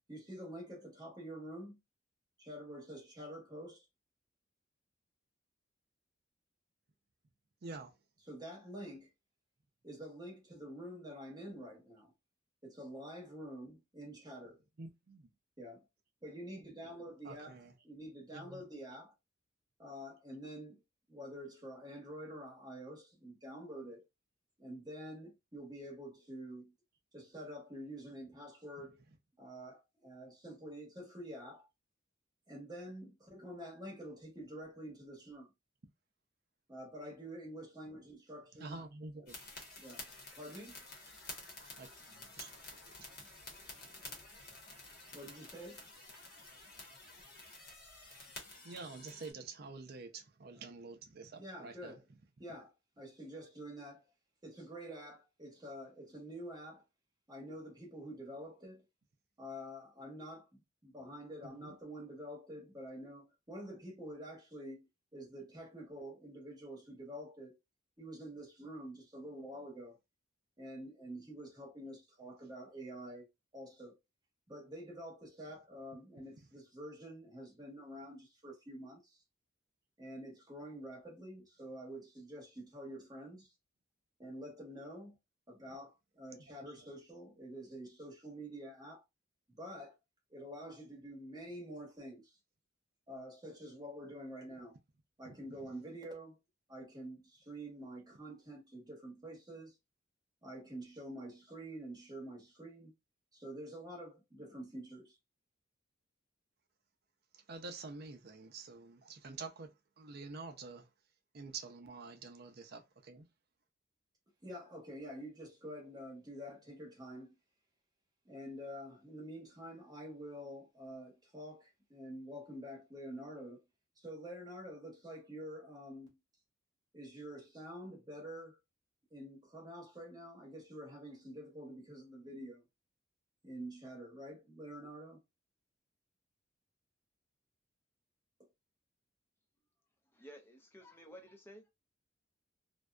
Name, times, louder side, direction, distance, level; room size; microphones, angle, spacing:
voice 1, 0.1-1.8 2.4-3.8 8.3-9.1 9.8-12.1 12.6-14.6 15.6-15.8 16.2-17.6 17.8-19.1 19.8-20.8 21.1-24.0 24.6-26.7 27.1-29.0 29.4-31.7 32.5-35.5 36.7-38.8 39.8-40.0 40.3-40.8 45.1-45.8 51.4-52.0 52.4-54.0 54.4-56.8 57.3-58.8 59.4-67.6 68.0-70.0 70.6-73.3 73.5-74.0 74.5-79.2 80.0-83.5 84.2-85.2 85.5-89.0 89.6-90.0 90.3-92.3 93.1-94.8 95.2-96.4 96.7-99.7 100.4-102.9 103.3-105.2 114.4-117.3 118.2-123.6 124.0-126.2 126.9-128.6 129.1-132.6 133.4-135.2, equal, 20° right, 1.0 m, -48 dB
voice 2, 7.6-8.0 14.8-15.3 17.2-17.7 18.3-18.6 38.6-39.4 41.8-42.5 42.8-43.2 48.6-52.0 61.4-61.8 95.3-95.4 107.3-110.9 111.3-113.3, right 4 dB, 50° right, 0.5 m, -48 dB
sound 1, 39.3-49.3, left 2 dB, 55° left, 1.0 m, -51 dB
voice 3, 140.1-141.7, equal, 10° left, 0.5 m, -54 dB
2.6 x 2.2 x 2.3 m
head